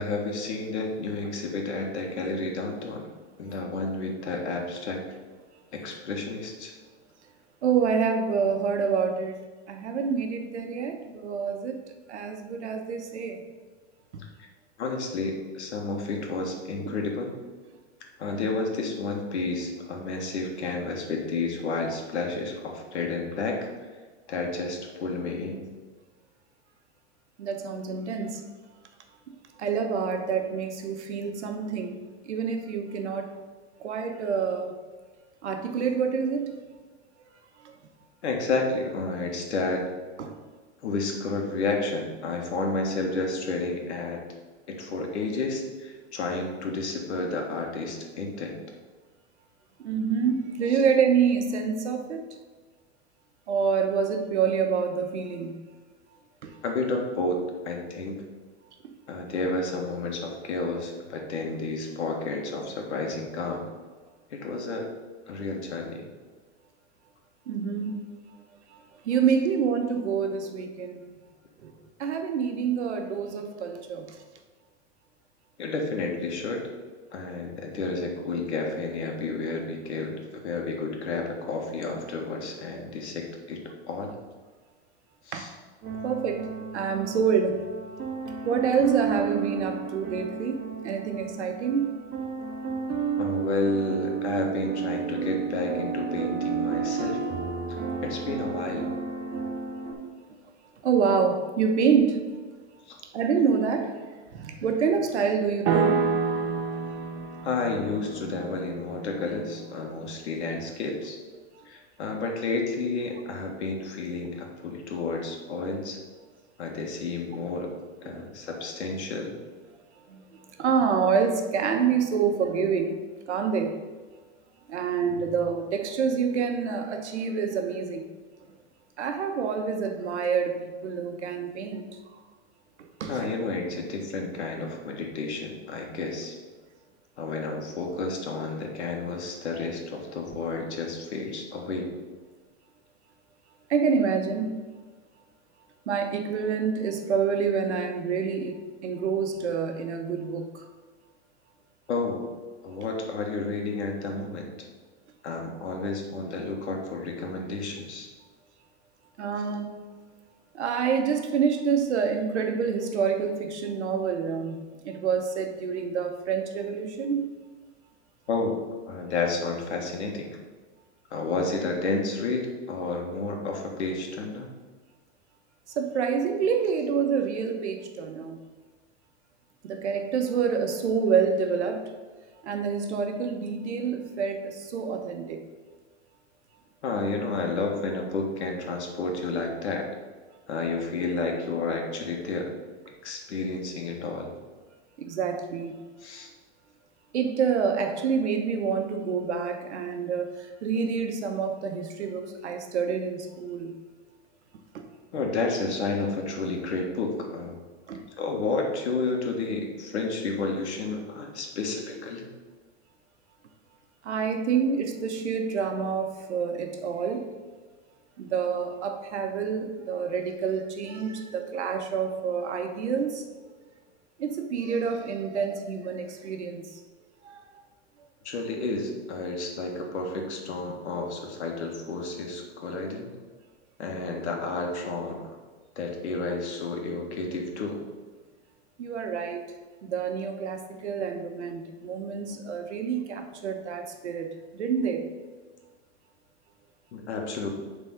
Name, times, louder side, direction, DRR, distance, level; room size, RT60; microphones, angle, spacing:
voice 1, 0.0-3.1 3.4-5.0 5.7-6.7 14.8-17.3 18.2-23.7 24.3-25.6 38.2-39.8 40.8-44.2 44.7-48.6 56.6-57.4 57.6-58.2 59.1-63.7 64.3-64.9 65.3-66.1 75.6-76.6 77.1-83.6 83.9-84.1 85.2-85.5 93.2-97.2 98.0-98.9 102.9-103.0 107.4-111.2 111.6-116.0 116.6-117.7 118.0-119.4 133.1-136.3 137.2-141.9 151.9-152.3 152.6-154.7 155.2-158.1 168.3-170.3 171.1-174.5 186.8-189.8 190.5-192.5 193.0-194.3 196.0-196.3 205.1-207.6 208.2-212.3 228.2-233.1 233.8-235.2 235.7-237.8 246.9-247.5, left 3 dB, 85° left, 2 dB, 1.7 m, -31 dB
voice 2, 7.6-9.4 9.7-13.4 14.1-14.2 27.4-28.4 29.3-32.0 32.3-33.4 33.8-34.8 35.4-36.5 37.6-37.7 40.2-40.3 49.8-52.2 53.5-55.6 56.4-56.6 67.5-68.1 68.7-71.0 71.6-71.7 72.0-74.2 85.3-85.5 86.0-87.7 88.4-92.0 100.8-102.3 103.0-106.1 111.6-111.7 118.1-118.2 120.1-123.0 123.3-123.8 124.7-128.1 129.0-132.0 132.8-133.2 143.7-144.7 145.9-150.7 159.2-159.8 160.5-164.6 164.8-167.3 175.7-178.4 179.6-181.9 182.4-185.5 195.0-195.8 197.1-203.7 204.7-204.8 207.9-208.0 214.0-217.4 218.2-223.2 224.2-226.8 227.2-227.4 238.8-239.4 239.8-245.2, right 6 dB, 90° right, 6 dB, 1.1 m, -27 dB
sound 1, 85.8-99.9, right 6 dB, 30° right, 1.7 m, -32 dB
sound 2, 105.7-109.8, right 5 dB, 70° right, 1.4 m, -29 dB
7.6 x 4.0 x 5.7 m, 1.4 s
hypercardioid pair, 125°, 33 cm